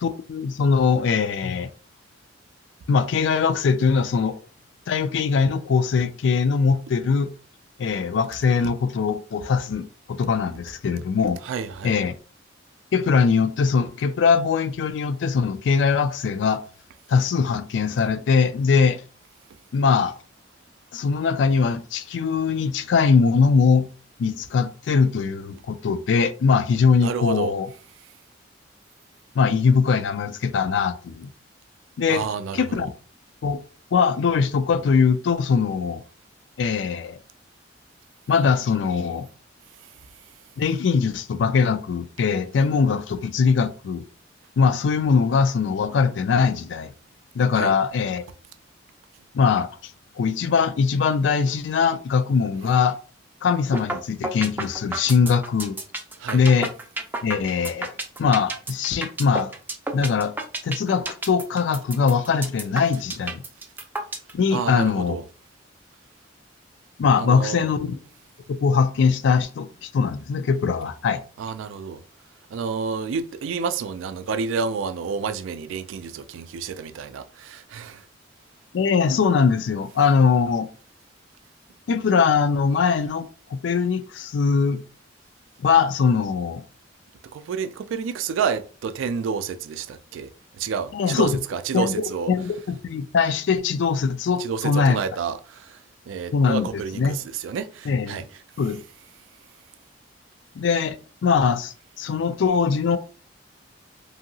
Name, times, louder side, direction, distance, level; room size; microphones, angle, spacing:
voice 1, 0.0-1.7 2.9-4.4 4.9-7.3 7.8-11.4 11.8-12.1 12.9-16.6 17.1-19.0 19.7-20.1 20.9-23.9 24.2-27.7 29.4-31.3 32.0-32.2 32.5-32.9 33.4-33.6 33.9-36.0 36.6-37.2 38.3-39.3 40.6-44.0 44.6-46.9 47.3-48.2 49.3-53.0 53.4-55.8 56.3-56.7 57.2-57.9 58.2-59.5 59.9-60.3 60.6-63.4 64.3-65.2 67.0-68.0 68.5-71.2 78.7-80.7 81.9-84.8 85.6-86.6 90.9-91.4 91.7-91.9 92.3-95.0 96.3-97.2 97.9-98.3 98.6-98.8 100.6-101.0 101.2-103.0, left 5 dB, 70° left, 0.3 m, -21 dB
voice 2, 11.4-12.0 27.0-27.6 32.1-32.9 39.8-39.9 47.5-47.7 56.2-56.4 64.5-65.2 67.1-67.7 71.4-72.0 72.5-78.1 87.3-92.3 94.4-98.3, right 6 dB, 90° right, 0.3 m, -29 dB
sound 1, 53.7-54.0 54.2-64.3, right 2 dB, 10° right, 0.4 m, -29 dB
2.7 x 2.7 x 2.7 m
head